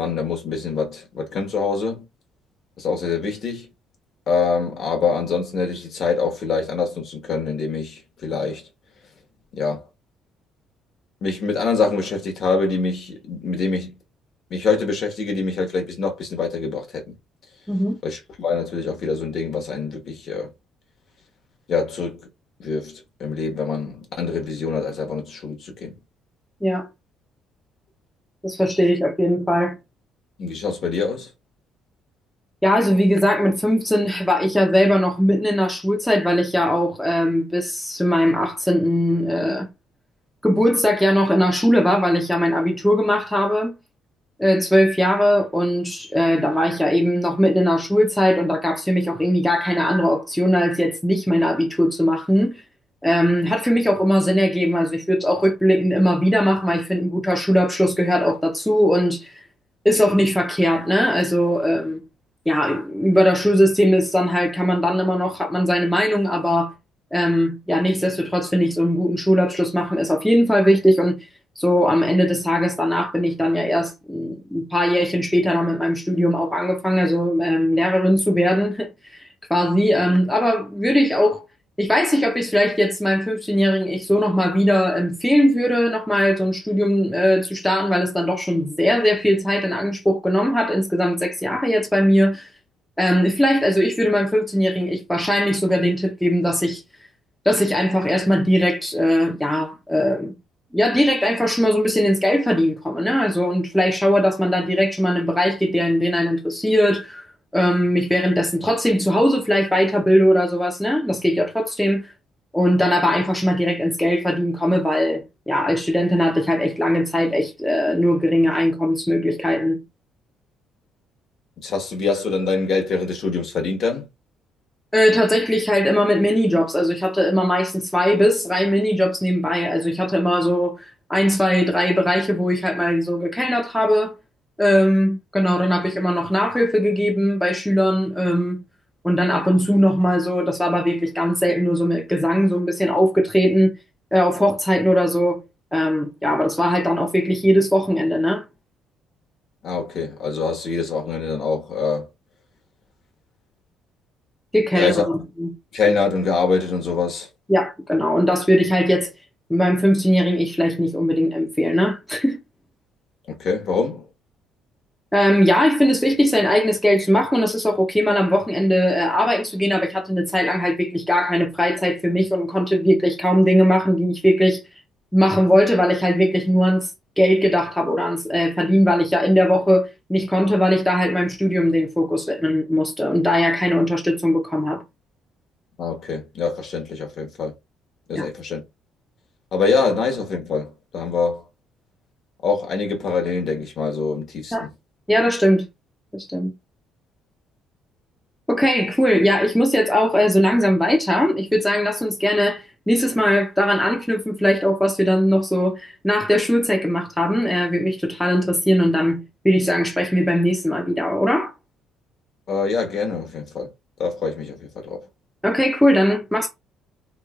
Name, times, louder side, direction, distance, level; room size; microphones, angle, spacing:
voice 1, 0.0-2.0 2.8-3.7 4.3-8.6 9.5-9.8 11.2-13.9 14.5-17.1 18.0-20.5 21.7-22.2 22.6-25.9 30.4-31.3 121.6-124.1 149.6-152.1 154.7-155.1 155.7-157.3 163.3-164.1 185.8-187.5 188.1-188.6 189.5-191.4 192.4-194.7 212.5-213.7 214.0-215.0, left 4 dB, 45° left, 1.0 m, -24 dB
voice 2, 28.4-29.8 32.6-39.7 40.4-43.7 44.4-52.6 53.0-59.3 59.8-62.0 62.5-66.7 67.1-71.2 71.6-79.2 79.5-81.4 81.8-92.5 93.0-96.8 97.5-100.3 100.7-107.2 107.5-112.1 112.5-119.8 124.9-134.2 134.6-138.6 139.0-143.7 144.1-145.4 145.7-148.4 154.5-155.0 155.4-155.5 157.5-159.1 159.5-162.4 165.1-174.6 175.1-176.9 177.2-184.8 188.1-188.3 194.5-194.7 195.1-195.6 196.1-196.5 198.5-211.5 215.4-216.5, equal, 5° left, 0.6 m, -19 dB
3.7 x 3.1 x 2.4 m
cardioid pair, 155°, 0 cm